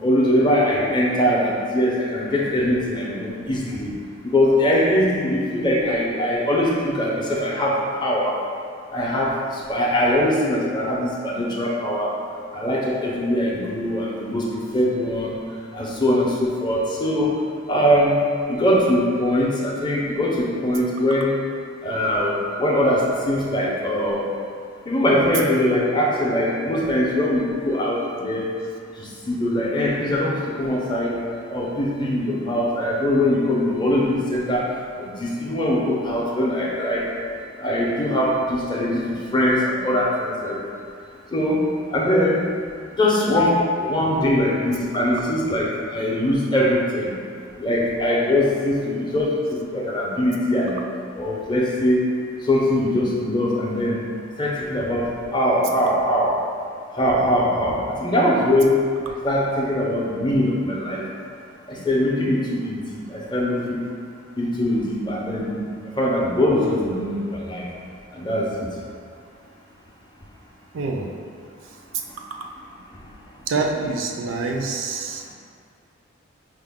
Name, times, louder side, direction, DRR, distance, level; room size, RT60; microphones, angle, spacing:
voice 1, 0.0-3.9 4.2-8.4 8.9-9.3 9.7-12.1 12.5-14.4 14.7-15.3 15.7-17.3 17.7-18.2 18.5-21.3 21.8-24.3 24.9-28.5 29.0-31.1 31.5-34.6 35.0-37.0 37.6-39.0 39.3-40.6 41.3-41.6 41.9-42.4 43.0-47.1 47.6-50.8 51.2-52.0 52.4-54.0 54.4-55.0 55.3-56.4 57.0-58.8 59.2-61.0 61.7-63.8 64.4-65.6 66.0-67.6 68.1-68.7, left 1 dB, 25° left, -3 dB, 0.5 m, -21 dB
voice 2, 70.7-71.1 73.5-75.3, right 3 dB, 75° right, 2 dB, 0.4 m, -26 dB
4.7 x 2.0 x 3.5 m, 2.2 s
head